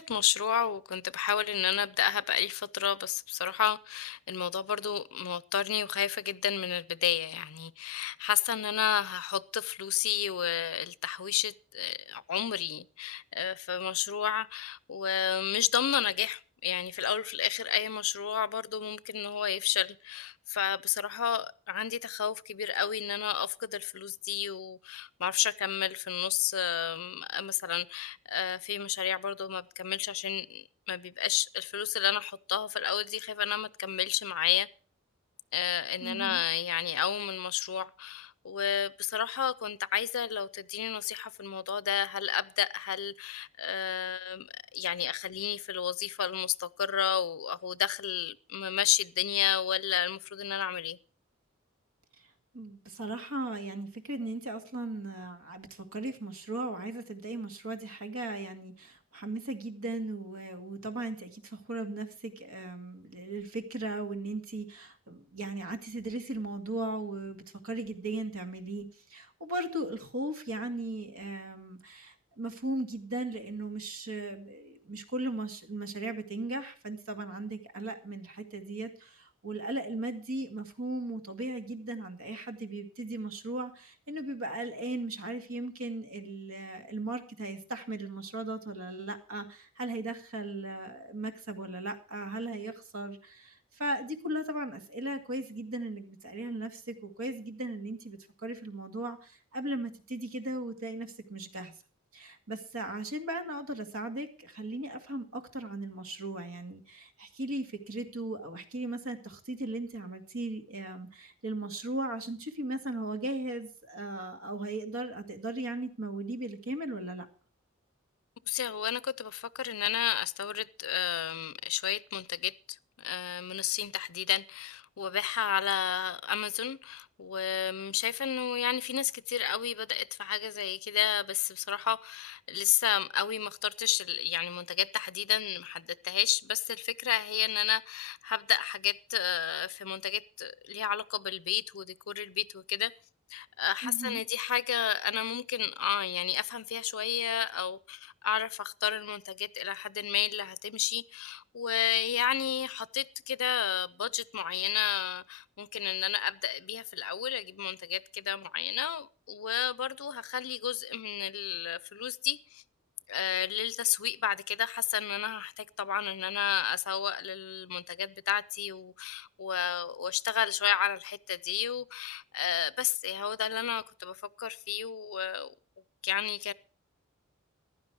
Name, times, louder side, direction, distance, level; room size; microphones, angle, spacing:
voice 1, 0.0-34.7 35.5-51.0 118.5-122.5 123.0-142.9 143.3-162.6 163.1-175.5 176.0-176.5, left 10 dB, 85° left, 0.5 m, -31 dB
voice 2, 36.0-36.4 52.5-101.7 102.1-117.3 143.8-144.2, right 2 dB, 85° right, 2.2 m, -37 dB
15.0 x 11.5 x 4.7 m
head